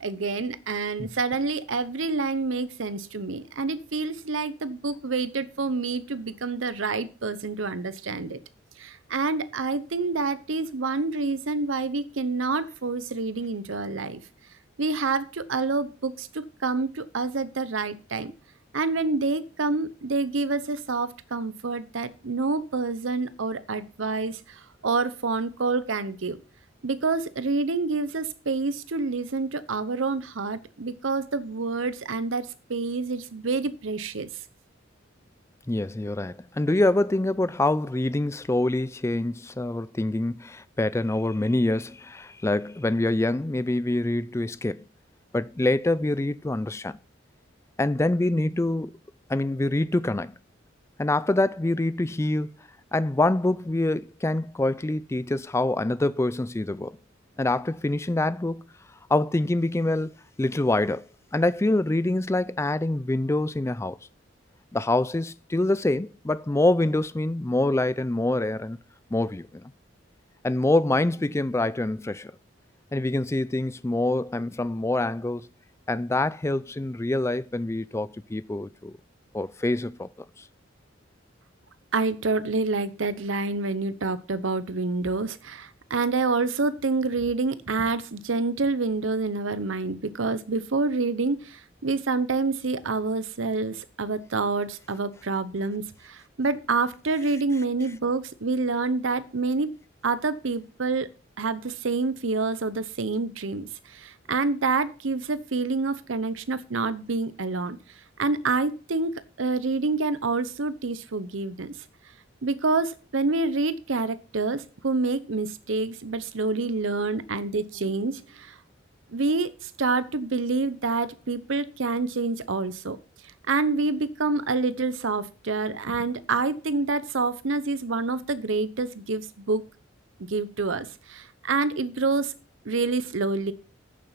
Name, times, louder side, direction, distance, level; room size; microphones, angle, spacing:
voice 1, 0.0-8.4 8.8-14.2 14.8-18.3 18.7-24.4 24.8-26.4 26.8-34.3 81.9-99.7 100.0-101.1 101.4-107.8 108.2-109.1 109.4-111.7 112.4-118.5 119.1-123.0 123.5-129.7 130.2-132.3 132.6-133.5, right 3 dB, 80° right, 0.8 m, -27 dB
voice 2, 35.7-44.8 45.3-47.0 47.8-48.9 49.3-50.3 51.0-52.5 52.9-57.0 57.4-58.6 59.1-60.1 60.4-64.0 64.7-68.8 69.1-69.5 70.4-72.3 72.9-75.5 75.9-79.0 79.3-80.1, left 2 dB, 15° left, 0.4 m, -25 dB
8.6 x 7.2 x 5.7 m
head